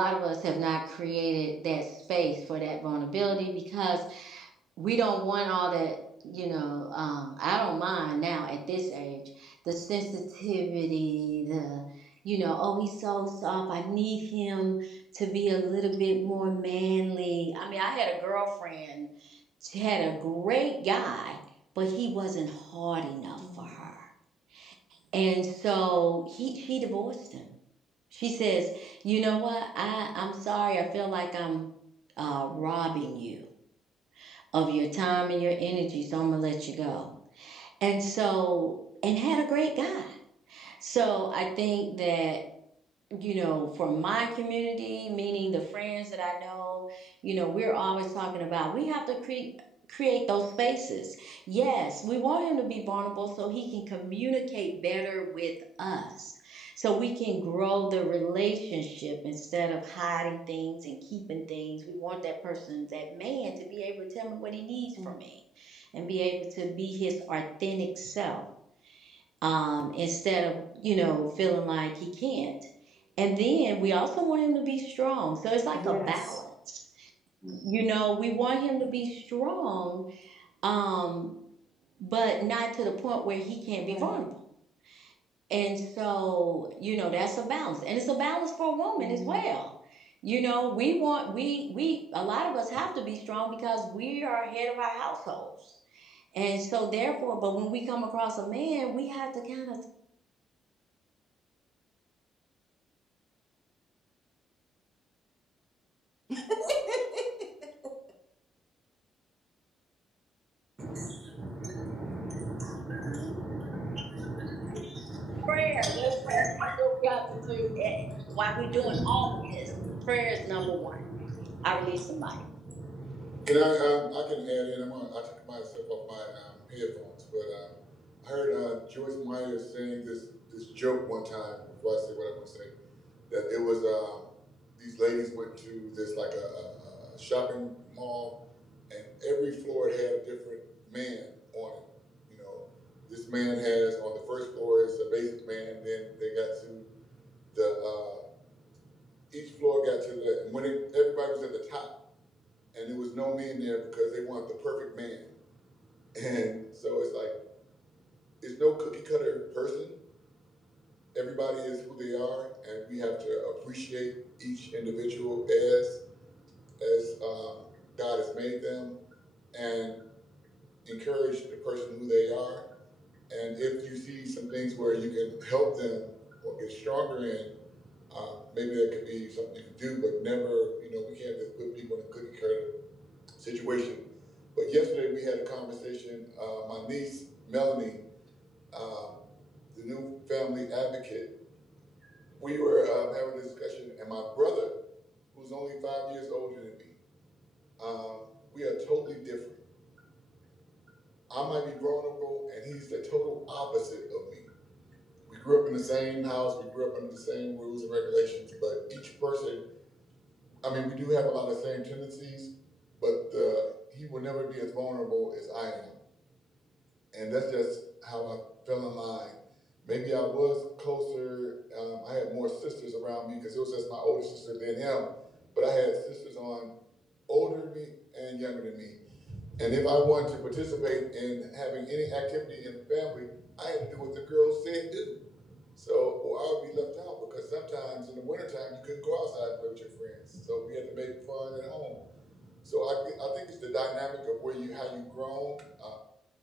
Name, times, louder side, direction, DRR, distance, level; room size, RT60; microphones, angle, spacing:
voice 1, 0.0-4.5 4.8-6.0 6.2-11.8 12.2-21.4 21.8-24.1 24.5-24.7 25.1-27.5 28.1-31.7 32.2-33.5 34.2-40.2 40.5-42.4 43.1-49.5 49.9-55.5 55.8-68.4 68.8-72.5 73.2-77.1 77.5-81.3 82.0-84.3 84.9-85.1 85.5-99.8 115.4-116.4 116.8-118.0 118.3-119.7 120.1-121.0 121.6-122.4, right 5 dB, 80° right, 4 dB, 0.5 m, -30 dB
voice 2, 23.4-23.9 65.0-65.1 75.7-76.4 77.4-77.5 83.8-84.2 89.0-89.4 106.3-107.7, equal, 5° right, -1 dB, 1.3 m, -35 dB
voice 3, 110.8-116.7 117.3-121.7 122.2-127.9 128.2-132.7 133.3-134.3 134.8-138.3 138.9-140.6 140.9-141.8 142.3-142.6 143.1-146.8 147.5-148.2 149.3-151.9 152.7-155.2 156.1-157.3 158.4-159.9 161.1-164.1 164.4-166.1 166.7-168.9 169.5-169.9 170.9-172.6 173.3-176.1 176.4-177.6 178.1-182.7 183.4-184.0 184.5-188.0 188.7-189.1 189.7-191.2 192.0-194.7 195.3-196.9 197.8-198.2 198.5-199.4 201.3-204.5 205.3-209.6 210.6-212.5 213.0-215.9 217.1-218.4 218.7-219.3 219.8-225.0 225.5-226.7 227.3-227.9 228.1-235.3 235.8-242.1 242.4-246.0, equal, 40° right, 0 dB, 1.4 m, -33 dB
3.7 x 3.1 x 4.2 m, 0.71 s
cardioid pair, 90°, 0 cm